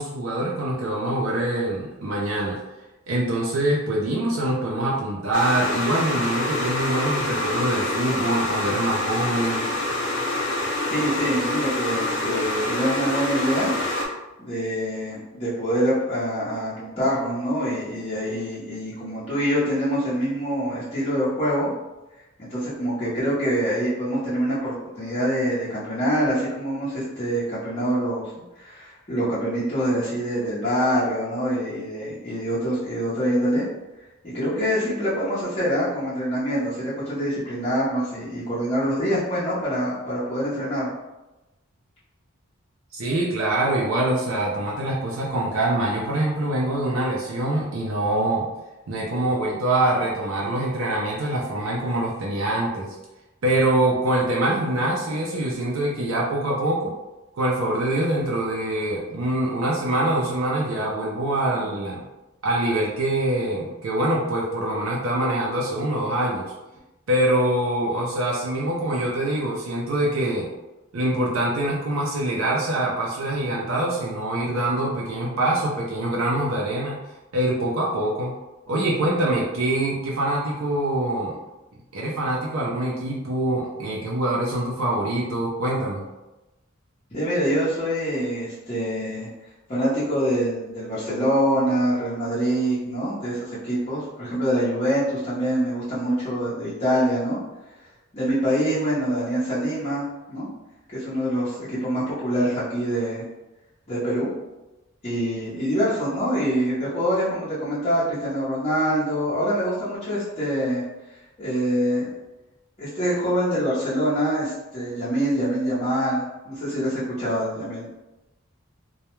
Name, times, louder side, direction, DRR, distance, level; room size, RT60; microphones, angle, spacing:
voice 1, 0.0-2.6 3.1-9.6 42.9-48.5 48.9-52.9 53.4-56.9 57.3-62.0 62.4-66.5 67.1-70.5 70.9-77.0 77.3-78.3 78.7-81.4 81.9-86.1, right 1 dB, 85° right, -4 dB, 0.5 m, -24 dB
sound 1, 5.3-14.1, left 1 dB, 65° left, 0.5 m, -26 dB
voice 2, 10.9-13.7 14.4-21.7 22.4-28.3 28.6-33.7 34.3-40.9 87.1-89.3 89.7-97.4 98.1-100.5 100.9-103.2 103.9-104.3 105.0-110.8 111.4-112.1 112.8-117.9, equal, 30° left, -12 dB, 0.8 m, -25 dB
2.3 x 2.1 x 3.0 m, 1.0 s
head